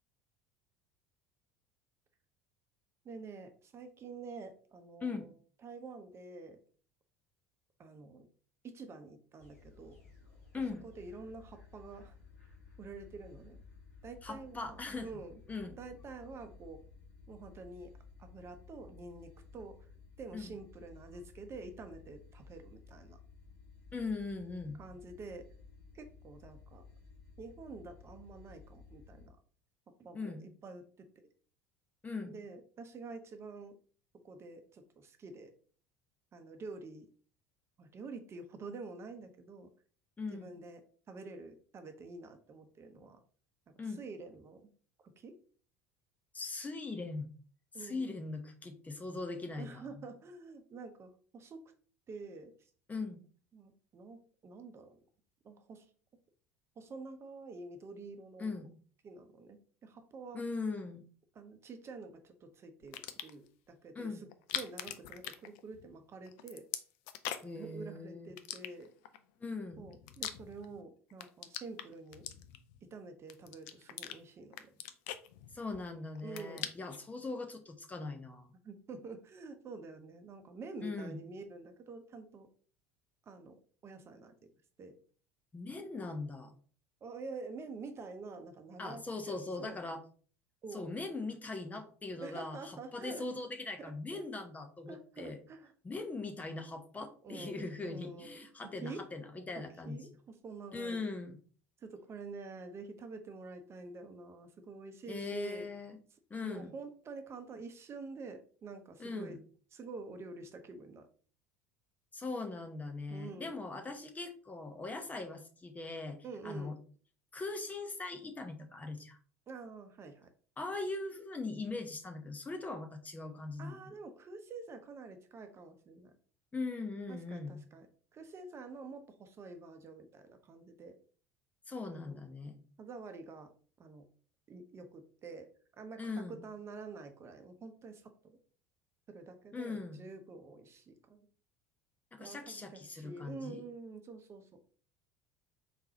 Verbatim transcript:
でね、最近ね、あうん。の、台湾で、あの、市場に行ったんだけど、うん。そこでいろんな葉っぱが売られてるのね。大葉っぱ。体は、うん、うん。大体はこう、もう本当に油とニンニクと、でもうん。シンプルな味付けで炒めて食べるみたいなうん。うんうん。感じで、結構なんか、日本だとあんまないかもみたいな葉っぱもいっうん。ぱい売ってて。うん。で、私が一番そこでちょっと好きで、あの料理、まあ、料理っていうほどでもないんだけど、自分うん。で食べれる、食べていいなって思ってるのは、なんか睡うん。蓮の茎。睡蓮。うん。睡蓮の茎って想像できないな。なんか細くて、うん。な、ななんだろうな。なんか細、細長い緑色のうん。木なのね。で、葉っぱうはん。あのちっちゃいのがちょっとついているだけですっうん。ごい長くて、なんかくるくるって巻かれてへ売られてえ。て、うん。そうでそれをなんかシンプルに炒めて食べるとすごい美味しいのね。そうなんだうね。いん。や、想像がちょっとつかないな。そうだよね。なんか麺うみたいにん。見えるんだけど、ちゃんとあのお野菜の味がして。麺なんだ。あ、いやいや、麺みたいな、なんかあ、長くてそうそうそう。だか細い。ら、そう、うん。麺みたいなっていうのが葉っぱで想像できないから麺なんだと思って、麺みたいな葉っぱっていう風に、うん。うん。はてなはて茎なみたいな感茎じ。細長い。うん。ちょっとこれね、ぜひ食べてもらいたいんだよな。すごい美味しいし、えすー、うもうん、本当に簡単。一瞬で、なんかすごい、うん。すごいお料理した気分になる。そうなんだね。でうん。も私結構お野菜は好きで、うんあの、うん。空心菜炒めとかあるじゃん。ああ、はいはい。ああいう風にイメージしたんだけど、それとはまた違う感じなの？ああ、でも空心菜かなり近いかもしれない。うんうん確かに確うん。かに。空心菜のもっと細いバージョンみたいな感じで、そうなんだうん。ね。歯触りが、あの、いよくって、あんまりうクタクタん。にならないくらい、もう本当にさっとするだけうでん。十分美味しいかな。なんかシャキシャキする私も好き。う感じ。んうん、そうそうそう。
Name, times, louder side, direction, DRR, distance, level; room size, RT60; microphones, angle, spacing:
voice 1, 3.0-5.3 5.6-6.6 7.8-8.3 8.6-10.0 10.5-12.2 12.8-13.6 14.0-15.4 15.8-16.8 17.3-17.9 18.2-19.8 20.2-23.2 24.8-25.5 25.9-26.8 27.4-29.4 30.0-31.1 32.3-33.8 34.2-35.5 36.3-37.1 37.8-39.7 40.3-40.8 41.1-43.2 43.7-44.7 45.0-45.3 47.7-48.1 49.5-51.6 52.1-52.5 53.5-55.0 55.4-55.9 56.8-58.5 59.0-60.4 61.3-64.3 64.5-66.7 67.6-68.9 69.8-72.3 72.8-74.7 76.2-76.7 78.6-82.5 83.3-84.3 84.8-84.9 87.0-89.8 90.6-90.9 92.1-93.2 93.8-94.2 94.9-95.7 97.2-98.4 98.8-99.1 99.6-101.0 101.8-105.6 106.4-109.4 109.7-111.1 113.1-113.5 116.2-116.7 119.5-120.3 123.6-126.1 127.1-127.9 128.1-131.0 131.9-132.2 132.8-133.5 133.8-134.1 134.5-138.4 139.1-141.2 142.2-144.6, right 3 dB, 35° right, 7 dB, 0.8 m, -48 dB
sound 1, 9.4-29.3, left 5 dB, 85° left, 1.4 m, -56 dB
voice 2, 10.5-10.9 14.2-15.1 15.5-15.8 20.3-20.5 23.9-24.8 30.1-30.5 32.0-32.4 40.2-40.5 43.8-44.0 46.3-47.3 47.7-50.0 52.9-53.2 58.4-58.7 60.3-61.0 63.9-64.2 67.4-68.3 69.4-69.9 75.5-78.5 80.8-81.2 85.5-86.5 88.8-90.0 90.7-95.4 95.8-100.0 100.7-101.4 105.1-106.0 106.3-106.7 109.0-109.4 112.1-116.2 116.4-116.7 117.3-119.2 120.6-123.8 126.5-127.6 131.7-132.5 136.0-136.4 139.5-140.0 142.1-143.6, left 3 dB, 20° left, 6 dB, 0.7 m, -40 dB
sound 2, 62.8-63.5 64.3-66.0 66.3-67.6 68.4-69.2 69.7-70.8 71.1-72.8 73.3-74.2 74.5-75.9 76.2-77.1, left 11 dB, 60° left, 0.4 m, -42 dB
4.2 x 3.8 x 2.8 m, 0.42 s
figure-of-eight pair, 70°, 8 cm